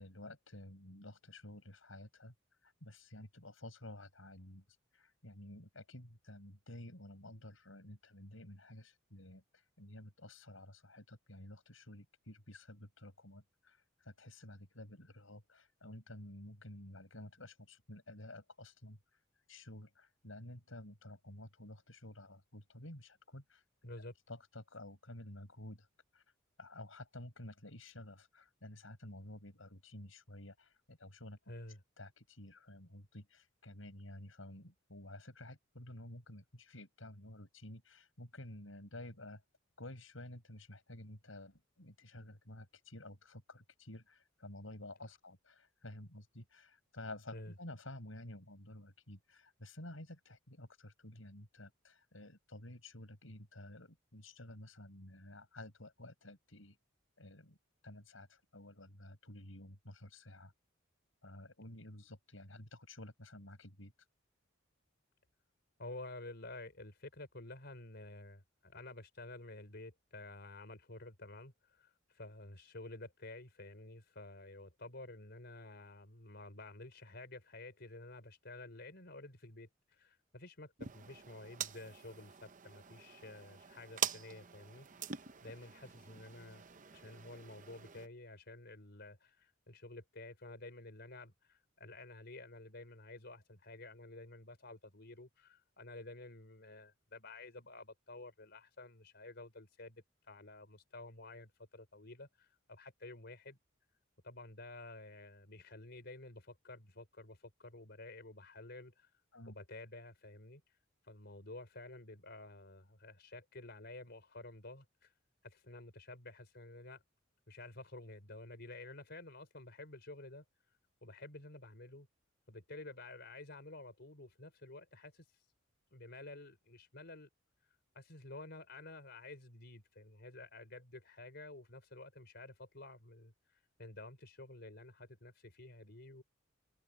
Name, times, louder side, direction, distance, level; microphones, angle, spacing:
voice 1, 0.0-2.3 2.6-4.6 4.9-19.0 19.5-23.6 24.0-25.9 26.1-26.2 26.6-31.4 32.0-39.4 39.8-56.8 57.2-57.6 57.8-60.5 61.2-63.9 109.3-109.5, left 1 dB, 75° left, 6.7 m, -52 dB
voice 2, 23.8-24.1 31.5-31.8 47.3-47.5 65.8-103.6 104.2-109.2 109.5-110.8 111.0-115.1 115.4-117.0 117.5-122.1 122.5-125.5 125.9-127.3 127.9-136.2, left 2 dB, 55° left, 4.5 m, -51 dB
sound 1, 80.8-88.1, right 8 dB, 40° right, 0.8 m, -45 dB
head